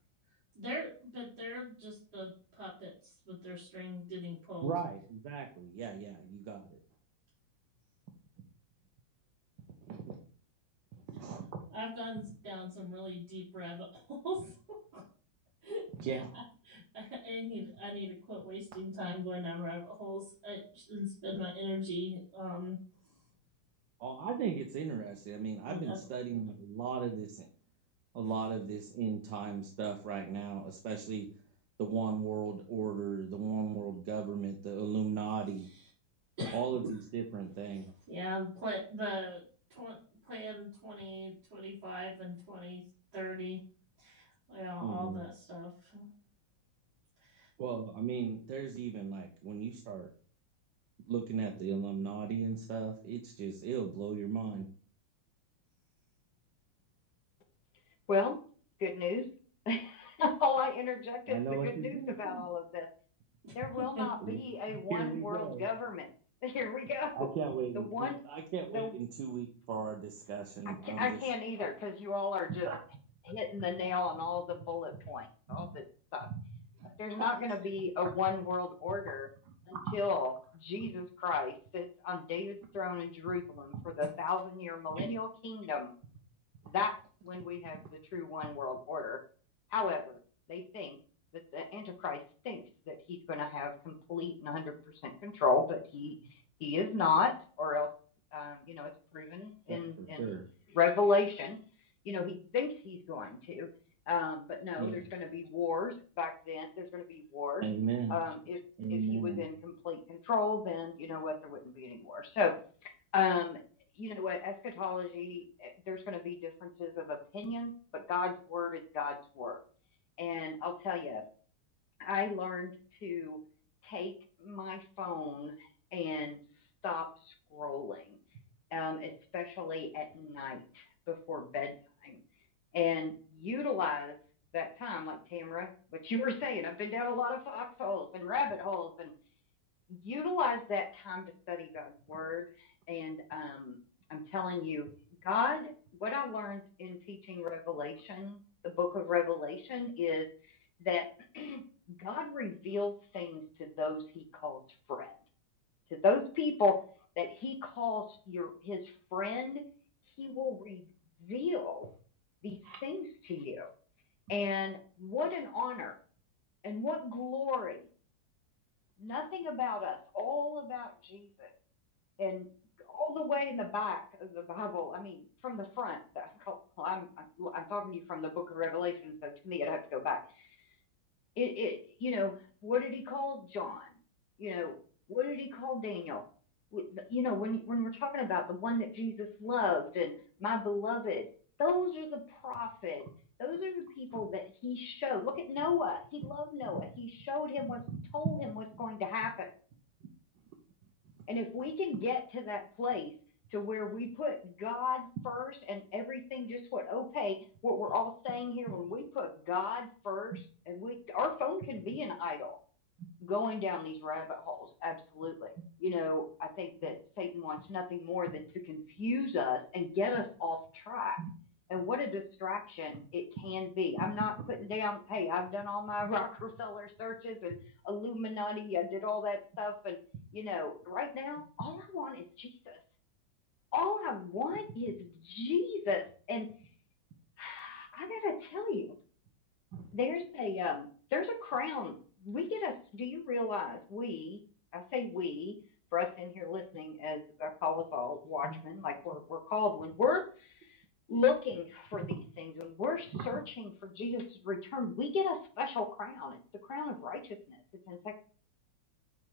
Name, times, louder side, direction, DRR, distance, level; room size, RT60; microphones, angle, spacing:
voice 1, 0.6-4.7 11.7-14.5 14.9-15.0 15.6-15.8 16.1-16.2 16.6-22.8 25.6-26.0 35.7-35.9 36.4-36.9 37.7-39.4 39.7-40.0 40.3-42.8 43.1-43.6 44.0-46.1 63.4-64.1, left 1 dB, 55° right, -11 dB, 4.0 m, -41 dB
voice 2, 4.6-6.1 6.5-6.8 9.9-10.1 10.9-11.5 16.0-16.3 24.0-27.4 28.1-31.3 31.8-35.7 36.5-37.9 44.8-45.2 47.6-50.1 51.1-54.7 61.3-62.5 64.2-64.4 64.9-65.6 67.1-71.2 71.6-71.7 72.6-72.8 75.5-75.7 76.3-76.4 76.8-77.2 79.8-79.9 84.9-85.1 86.6-86.7 99.7-100.4 104.8-105.1 107.6-108.2 108.8-109.5 162.6-162.8 194.1-194.2 208.7-208.8 221.2-221.3 224.0-224.1 239.7-239.8 248.4-248.6 252.0-252.1 253.1-253.3, right 7 dB, 70° right, 2 dB, 1.5 m, -37 dB
voice 3, 58.1-58.4 58.8-59.3 59.7-62.9 63.6-66.1 66.4-67.3 67.7-68.2 68.7-68.9 70.7-72.7 73.2-75.8 76.1-76.3 76.8-79.3 79.7-85.9 86.7-87.0 87.2-89.2 89.7-90.2 90.5-91.0 91.3-94.7 95.0-96.1 96.6-97.9 98.3-100.3 100.7-101.6 102.0-103.7 104.1-107.7 108.1-108.6 108.9-112.5 112.8-113.6 114.0-119.6 120.2-121.2 122.0-122.8 123.0-123.4 123.8-124.1 124.4-126.4 126.8-128.2 128.7-131.7 132.0-132.2 132.7-134.2 134.5-139.1 139.9-142.4 142.9-143.8 144.1-144.9 145.2-145.7 146.0-148.4 148.6-150.3 150.8-151.1 151.3-151.6 152.0-154.6 154.9-155.1 155.9-156.8 157.2-158.8 159.1-159.6 160.2-160.9 161.2-161.9 162.4-162.6 162.8-163.7 164.3-166.0 166.6-167.9 169.0-171.5 172.2-172.5 172.9-180.2 181.4-182.3 182.6-183.9 184.4-184.7 185.1-186.2 186.7-190.1 190.4-191.3 191.6-193.0 193.4-197.8 198.1-199.5 201.3-203.1 203.5-207.4 207.6-212.6 213.2-215.5 215.8-221.2 221.7-227.6 227.8-230.0 230.3-232.8 233.7-236.5 237.4-238.9 239.9-244.4 244.7-245.5 245.9-250.3 251.1-252.0 252.4-257.6 257.9-258.2, left 5 dB, 60° left, 7 dB, 1.4 m, -35 dB
8.6 x 3.6 x 4.8 m, 0.41 s
omnidirectional pair, 2.1 m